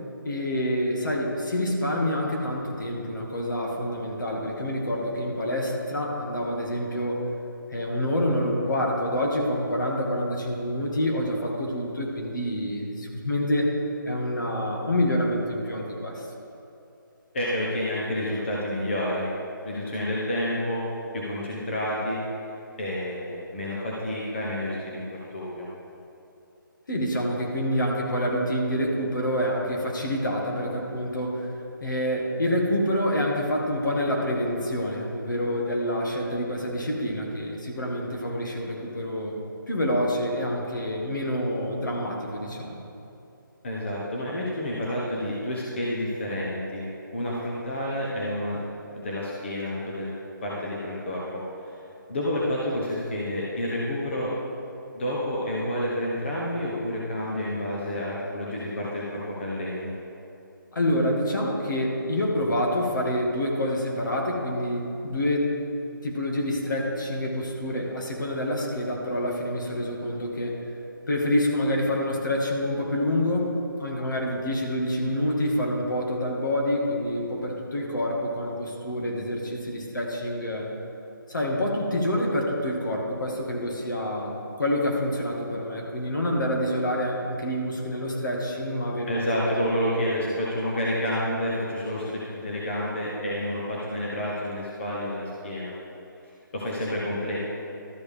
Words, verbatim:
e sai, si risparmia anche tanto tempo, una cosa fondamentale, perché mi ricordo che in palestra andavo ad esempio eh, un'ora, un'ora e un quarto, ad oggi con quaranta quarantacinque minuti ho già fatto tutto e quindi sicuramente è una- un miglioramento in più anche questo. E ottieni anche risultati migliori, riduzione del tempo, più concentrati e meno fatica e meno rischio di infortunio. Sì, diciamo che quindi anche poi la routine di recupero è anche facilitata perché appunto eh, il recupero è anche fatto un po' nella prevenzione, ovvero della scelta di questa disciplina che sicuramente favorisce un recupero più veloce e anche meno drammatico, diciamo. Esatto, ma invece tu mi hai parlato di due schede differenti, una frontale e una della schiena, un po' delle parti del corpo. Dopo aver fatto queste schede, il recupero dopo è uguale per entrambi oppure cambia in base alla tipologia di parte del corpo che alleni? Allora, diciamo che io ho provato a fare due cose separate, quindi due tipologie di stretching e posture a seconda della scheda, però alla fine mi sono reso conto che preferisco magari fare uno stretching un po' più lungo, anche magari di dieci dodici minuti, farlo un po' total body, quindi un po' per tutto il corpo, con posture ed esercizi di stretching, eh, sai, un po' tutti i giorni per tutto il corpo. Questo credo sia quello che ha funzionato per me, quindi non andare ad isolare anche i muscoli nello stretching, ma avere un Esatto, lo volevo chiedere, se faccio magari gambe, faccio solo stretching delle gambe e non lo faccio nelle braccia, nelle spalle, nella schiena. Lo fai sempre completo.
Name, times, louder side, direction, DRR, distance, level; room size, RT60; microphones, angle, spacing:
voice 1, 0.2-7.2 7.7-13.7 14.0-16.3 26.9-31.5 31.8-39.4 39.7-42.8 60.7-65.5 66.0-70.6 71.1-73.5 73.8-80.7 81.3-89.2, equal, 60° left, 0 dB, 1.9 m, -27 dB
voice 2, 17.3-19.3 19.6-20.8 21.1-22.2 22.8-25.7 43.6-48.6 48.9-50.1 50.4-51.4 52.1-54.3 55.0-59.9 89.1-95.7 96.5-97.4, left 1 dB, 30° left, -5 dB, 1.0 m, -29 dB
12.5 x 7.0 x 3.4 m, 2.8 s
hypercardioid pair, 175°, 11 cm